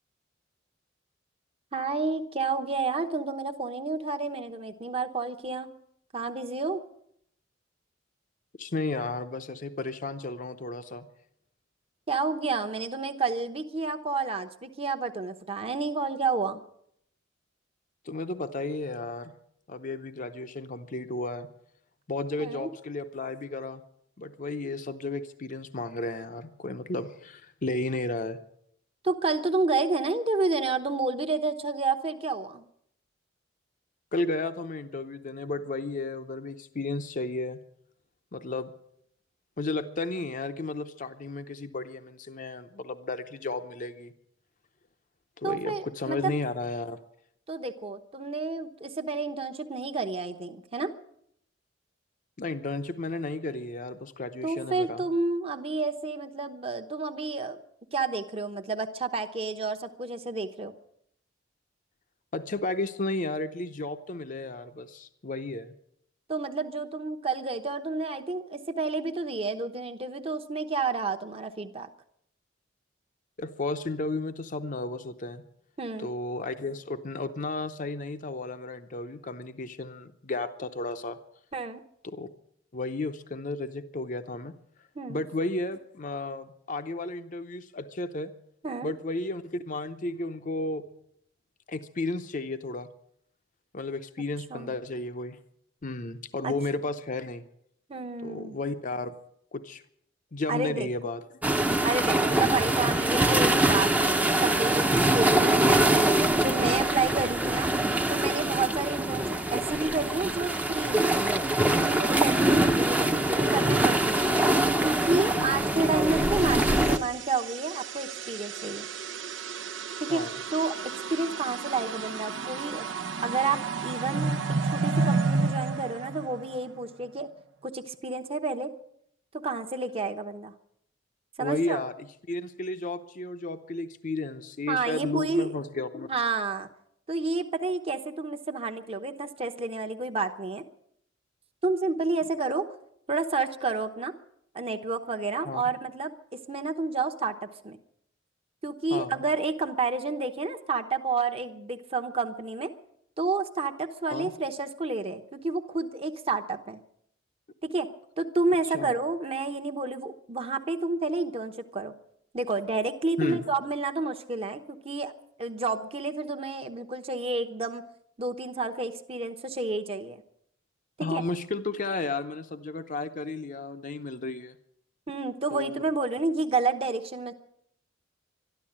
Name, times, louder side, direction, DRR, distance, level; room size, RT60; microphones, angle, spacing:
voice 1, 1.7-5.7 6.1-6.8 12.1-16.6 22.4-22.7 29.0-32.6 45.4-46.3 47.5-50.9 54.4-57.6 57.9-60.7 66.3-71.9 75.8-76.1 81.5-81.8 85.0-85.2 88.6-88.9 94.5-94.7 96.4-96.5 97.9-98.6 100.5-100.9 101.8-107.7 108.1-111.1 111.7-114.3 114.8-118.9 120.0-120.2 120.5-122.9 123.2-124.4 124.7-127.3 127.6-128.7 129.4-130.5 131.4-131.8 134.7-135.5 136.1-136.7 137.1-140.6 141.6-142.7 143.1-144.1 144.5-147.4 147.6-147.8 148.6-152.7 153.2-156.8 157.6-157.9 158.2-161.9 162.3-165.1 165.4-167.8 168.2-170.2 171.0-171.2 175.1-177.3, right 3 dB, 30° right, 6 dB, 0.9 m, -30 dB
voice 2, 8.6-11.1 18.0-19.3 19.7-21.5 22.1-23.8 24.2-28.4 34.1-37.6 38.3-38.7 39.6-44.1 45.4-47.0 52.4-55.1 62.3-65.7 73.4-75.4 76.0-81.2 82.0-82.3 82.7-84.5 85.1-88.3 88.8-90.9 91.7-92.9 93.7-95.4 95.8-97.4 98.2-99.2 99.5-99.8 100.3-101.2 115.4-115.6 120.1-120.3 131.4-131.9 132.3-136.1 145.4-145.6 148.9-149.1 154.1-154.3 158.6-158.9 163.2-163.5 171.0-174.6 175.5-175.8, left 2 dB, 45° left, 9 dB, 0.7 m, -33 dB
sound 1, 101.4-117.0, right 1 dB, 10° right, 0.7 m, -24 dB
sound 2, 116.2-126.8, right 4 dB, 80° right, 0.8 m, -32 dB
13.0 x 12.0 x 8.6 m, 0.71 s
head